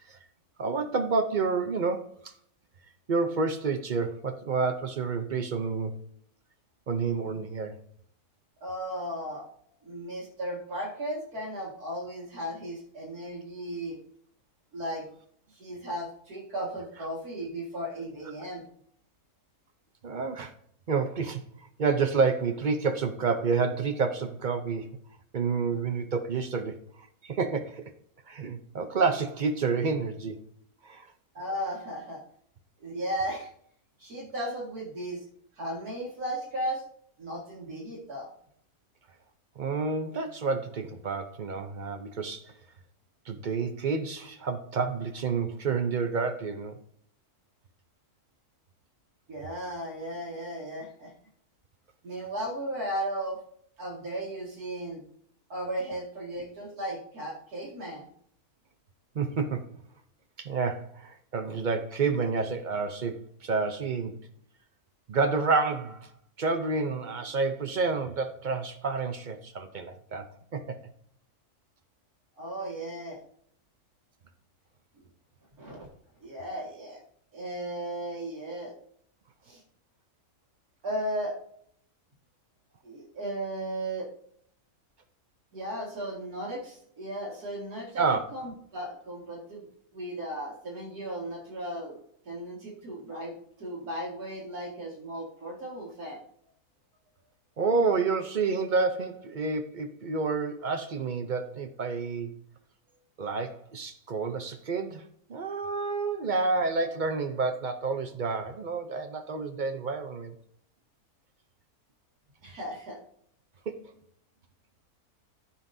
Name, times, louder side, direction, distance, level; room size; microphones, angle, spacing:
voice 1, 0.6-2.3 3.1-6.0 6.9-7.8 20.0-20.5 20.9-21.4 21.8-25.0 25.3-26.8 27.2-27.9 28.3-30.4 30.8-31.1 39.6-42.5 43.3-46.8 59.2-59.7 60.4-64.1 65.1-66.1 66.4-70.3 70.5-70.8 88.0-88.2 97.6-102.3 103.2-105.0 105.3-110.3 113.7-113.9, right 4 dB, 55° right, 0.5 m, -29 dB
voice 2, 8.6-9.5 9.8-14.0 14.7-15.1 15.5-18.6 31.3-32.2 32.8-33.5 34.0-35.2 35.6-36.8 37.2-38.3 49.3-51.1 52.0-53.4 53.8-55.0 55.5-58.1 72.4-73.2 75.6-75.9 76.2-77.0 77.3-78.7 79.4-79.6 80.8-81.4 82.8-84.1 85.5-89.7 89.9-92.0 92.3-96.2 112.4-113.0, right 1 dB, 75° right, 2.4 m, -35 dB
14.5 x 5.7 x 2.7 m
omnidirectional pair, 1.6 m